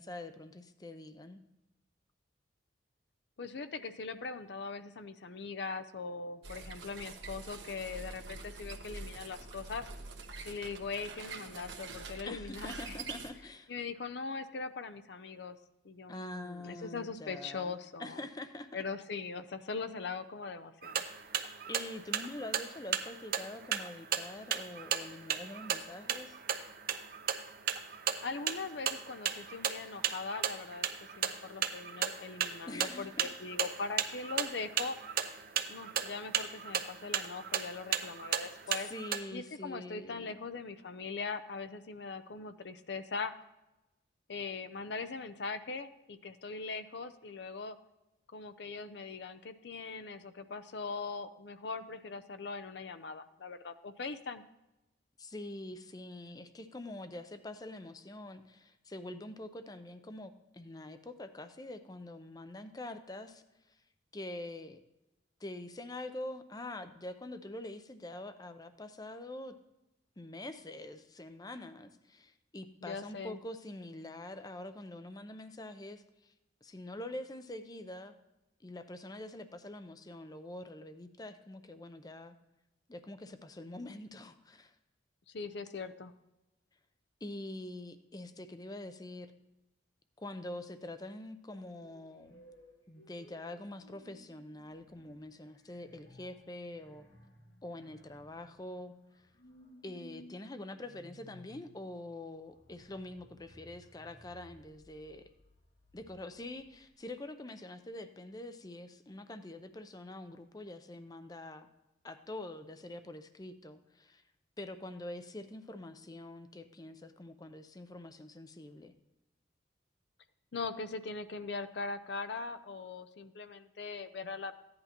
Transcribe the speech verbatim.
sabe, de pronto y si te digan. Pues fíjate que sí lo he preguntado a veces a mis amigas o, por ejemplo, a mi esposo que de repente sí veo que elimina las cosas y le digo, hey, ¿qué me mandaste? ¿Por qué lo eliminaste? Y me dijo, no, es que era para mis amigos. Y yo, "Mm, eso Ah, está ya. sospechoso. Pero sí, o sea, solo se la hago como de emoción. ¿Y tú mismo lo has hecho? ¿Lo has practicado como editar o, o eliminar algunos mensajes? Algunas veces cuando sí estoy muy enojada, la verdad es que sí mejor los termino eliminando porque si digo, ¿para qué los dejo? No, ya mejor que se me pase el enojo, ya lo reclamaré después. Y Sí, es que como estoy tan sí. lejos de mi familia, a veces sí me da como tristeza eh, mandar ese mensaje y que estoy lejos y luego como que ellos me digan, ¿qué tienes o qué pasó? Mejor prefiero hacerlo en una llamada, la verdad, o FaceTime. Sí, sí, es que es como ya se pasa la emoción, se vuelve un poco también como en la época casi de cuando mandan cartas que te dicen algo, ah, ya cuando tú lo leíste ya ha- habrá pasado meses, semanas, y Ya pasa un sé. poco similar ahora cuando uno manda mensajes, si no lo lees enseguida y la persona ya se le pasa la emoción, lo borra, lo edita, es como que bueno, ya, ya como que se pasó el momento. Sí, sí es cierto. Y, este, ¿qué te iba a decir? Cuando se tratan como de ya algo más profesional, como mencionaste el jefe o, o en el trabajo, eh, ¿tienes alguna preferencia también o es lo mismo que prefieres cara a cara en vez de, de correo? Sí, sí recuerdo que mencionaste, depende de si es una cantidad de personas o un grupo, ya se manda a todos, ya sería por escrito. Pero cuando es cierta información, ¿qué piensas? Como cuando es información sensible. No, que se tiene que enviar cara a cara o simplemente ver a la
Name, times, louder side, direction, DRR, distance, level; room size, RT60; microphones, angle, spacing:
voice 1, 0.0-1.4 12.2-13.7 16.1-18.7 21.5-26.4 32.7-33.1 38.7-40.4 55.2-63.4 64.1-64.8 65.4-69.6 70.2-76.3 76.6-78.2 78.6-82.4 82.9-84.7 87.2-89.3 90.2-92.4 92.9-97.0 97.6-98.9 99.8-105.3 105.9-111.7 112.0-114.2 114.6-118.9, left 1 dB, 20° left, 9 dB, 0.5 m, -45 dB
voice 2, 3.4-9.9 10.4-13.0 13.7-15.6 15.8-18.2 18.7-21.0 28.2-30.9 31.2-35.0 35.7-38.9 39.3-43.3 44.3-47.8 48.3-54.4 72.8-73.4 85.3-86.1 120.5-124.6, left 4 dB, 65° left, 10 dB, 0.6 m, -41 dB
sound 1, 6.4-13.3, right 4 dB, 70° right, 1.1 m, -45 dB
sound 2, 20.8-39.2, right 8 dB, 50° right, 0.6 m, -36 dB
sound 3, 91.6-106.9, left 1 dB, 80° left, 1.8 m, -60 dB
15.0 x 10.5 x 2.9 m, 0.96 s
head